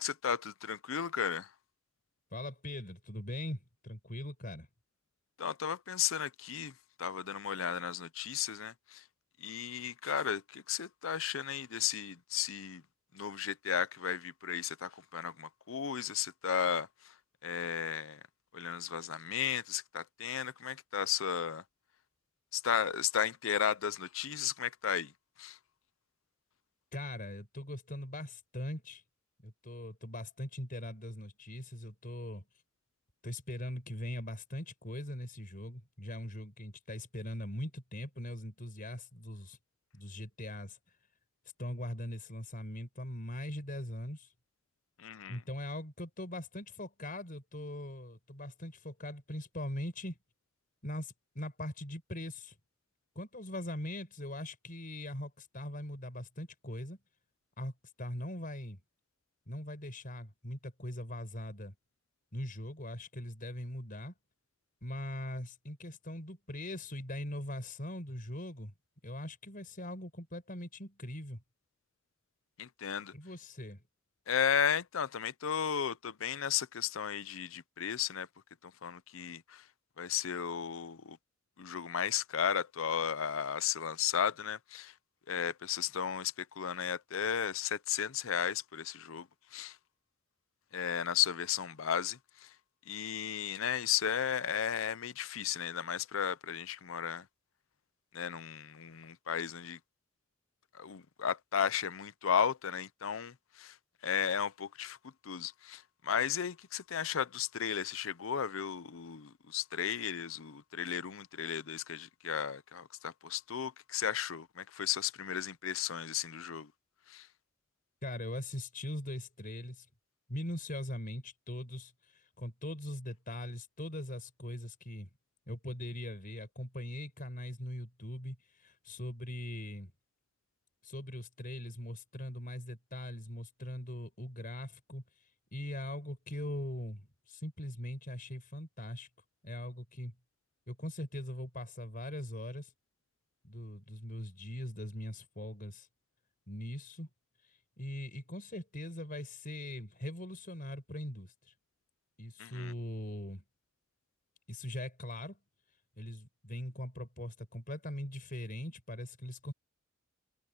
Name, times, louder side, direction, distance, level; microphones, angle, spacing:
voice 1, 0.0-1.5 5.4-6.7 7.0-9.0 9.4-12.8 13.1-17.1 17.4-18.2 18.5-21.6 22.5-25.1 25.4-25.6 45.0-45.4 72.6-73.1 74.3-78.3 78.6-79.6 80.0-81.2 81.6-84.9 85.3-89.3 89.5-89.8 90.7-92.5 92.9-97.3 98.1-99.8 100.7-103.8 104.0-105.0 105.2-116.7 117.1-117.3 152.4-152.7, left 8 dB, 75° left, 0.6 m, -34 dB
voice 2, 2.3-4.7 26.9-29.0 29.4-32.4 33.2-39.6 39.9-40.8 41.6-44.3 45.3-50.2 50.8-52.5 53.2-57.0 57.6-57.7 58.0-58.8 59.5-61.7 62.3-64.1 64.8-68.7 69.0-71.4 73.1-73.8 118.0-119.9 120.3-125.1 125.5-129.9 130.8-135.0 135.5-139.1 139.4-140.1 140.7-142.7 143.4-145.9 146.5-147.1 147.8-151.5 152.2-153.4 154.5-155.4 156.0-159.5, left 1 dB, 45° left, 5.2 m, -41 dB
head